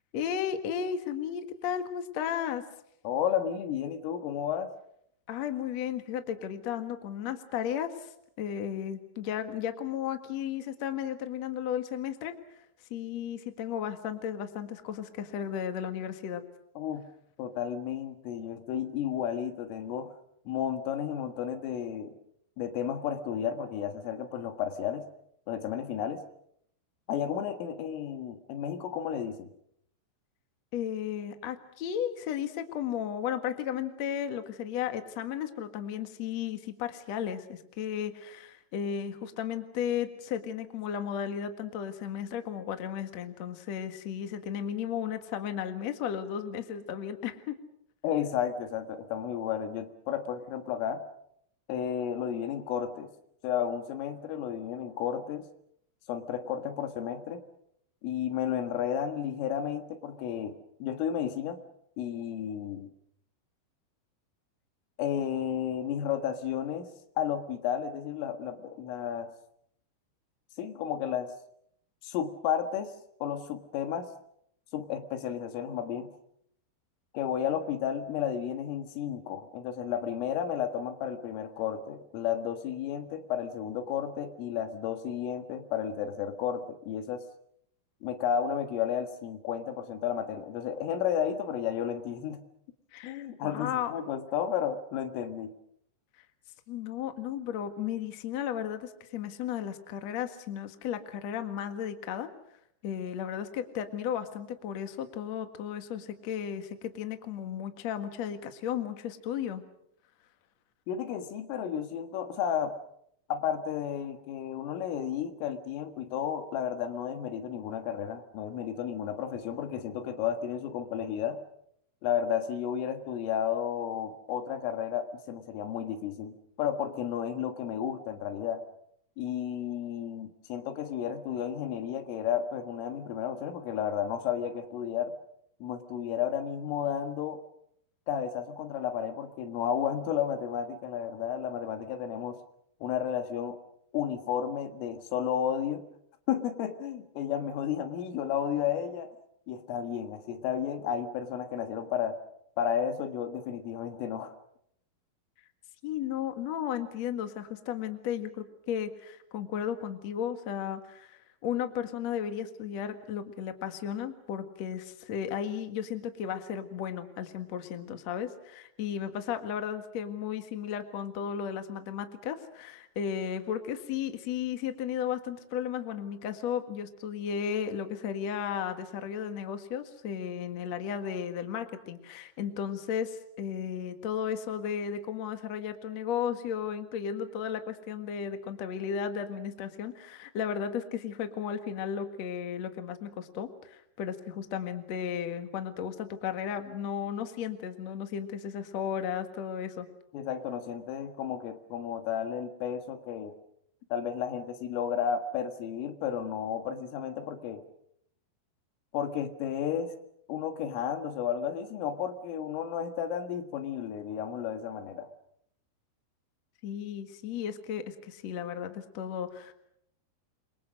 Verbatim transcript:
Hey, hey, Samir, ¿qué tal? ¿Cómo estás? Hola, Mili, bien, ¿y tú cómo vas? Ay, muy bien. Fíjate que ahorita ando con unas tareas. Eh, ya, ya como aquí se está medio terminando lo del semestre, sí, sí tengo bastantes, bastantes cosas que hacer de, de la universidad. Uf, totalmente, yo estoy igualito, tengo montones y montones de, de temas por estudiar porque ya se acercan pues los parciales, los exámenes finales. Allá como en, en, en- en México, ¿cómo le dicen? Eh, aquí se dice como, bueno, prácticamente lo que sería exámenes, pero también sí, sí parciales. Es que eh, justamente se tiene como la modalidad tanto de semestre como cuatrimestre, entonces sí se tiene mínimo un examen al mes o a los dos meses también. Exacto, exacto, estamos iguales. Yo, por, por ejemplo, acá eh, lo dividen en cortes, o sea, un semestre lo dividen en cortes, son tres cortes por semestre y me lo enredan ligeramente porque yo estudio medicina y eh, mis rotaciones al hospital, es decir, la- la- las, sí, como que las subpartes o los subtemas, subespecializaciones más bien, que voy al hospital me la dividen es en cinco. Entonces, la primera me la toman para el primer corte, las dos siguientes para el segundo corte y las dos siguientes para el tercer corte. Y esas, me, cada una me equivale al cincuenta por ciento de la materia. Entonces, es enredadito, pero ya yo lo entiendo. Al principio me Wow. costó, pero lo entendí. Sí, no, no, bro, medicina la verdad es que se me hace una de las carreras, si no es que la carrera más dedicada. Eh, la verdad es que te admiro bastante por eso, todo, todo eso sé que, sé que tiene como mucha, mucha dedicación, mucho estudio. Fíjate que sí, pero yo siento, o sea, aparte de que uno le dedica el tiempo y todo, la verdad no desmerito ninguna carrera, no desmerito ninguna profesión porque siento que todas tienen su complejidad. La verdad, si yo hubiera estudiado otra carrera, se me sería muy difícil, pero porque no es lo que me gusta en realidad. Y siento que si hubiera estudiado ingeniería, que era pues una de mis primeras opciones, porque la verdad no sabía qué estudiar, no estuviera ahora mismo dando cabezazos contra la pared porque no aguanto la matemática, la verdad, la matemática tenemos una relación uniforme de solo odio. Ella me odia a mí, yo la odio a ella y está bien, así está bien. Hay personas que nacieron para, para eso, yo definitivamente no. Sí, no, no entiendo, o sea, justamente yo creo que concuerdo contigo, o sea, una persona debería estudiar lo que le apasiona porque es, eh, ahí yo siento que va a ser bueno al cien por ciento, ¿sabes? Y me pasa, la verdad es que muy similar con todo lo de las matemáticas, eh, porque sí, sí, sí he tenido bastantes problemas. Bueno, en mi caso yo estudié lo que sería desarrollo de negocios eh, en el área de- del marketing. Entonces, eh, todo eso de, de cómo desarrollar tu negocio, incluyendo toda la cuestión de de contabilidad, de administración, la verdad es que sí fue como al final lo que, lo que más me costó, pero es que justamente cuando te gusta tu carrera no, no sientes, ¿no? No sientes esas horas, todo eso. Exacto, no sientes como que como tal el peso que tal vez la gente sí logra percibir, pero no precisamente porque porque estés uno quejándose o algo así, sino porque uno no está tan disponible, digámoslo de esa manera. Sí, sí, es que, es que sí, la verdad es todo.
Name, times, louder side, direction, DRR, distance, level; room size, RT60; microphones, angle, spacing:
voice 1, 0.1-2.6 5.3-8.1 8.4-12.3 12.9-16.4 30.7-47.6 92.9-93.9 96.7-102.3 102.8-109.6 155.8-199.9 216.6-219.5, left 9 dB, 55° left, 7 dB, 1.9 m, -34 dB
voice 2, 3.0-4.7 16.8-17.0 17.4-20.2 20.5-22.2 22.6-25.1 25.5-26.2 27.1-29.5 48.0-51.0 51.7-53.1 53.4-55.5 56.1-57.4 58.0-61.6 62.0-62.9 65.0-66.9 67.2-69.3 70.6-71.3 72.0-72.9 73.2-74.1 74.7-76.1 77.1-87.2 88.0-92.4 93.0-95.5 110.9-112.8 113.3-121.4 122.0-128.6 129.2-135.1 135.6-137.4 138.1-142.4 142.8-143.6 143.9-145.8 146.3-149.2 149.5-152.2 152.6-154.4 200.1-203.4 203.9-207.6 208.9-209.9 210.3-215.1, left 9 dB, 85° left, 8 dB, 4.3 m, -32 dB
28.5 x 24.0 x 6.4 m, 0.73 s
omnidirectional pair, 5.7 m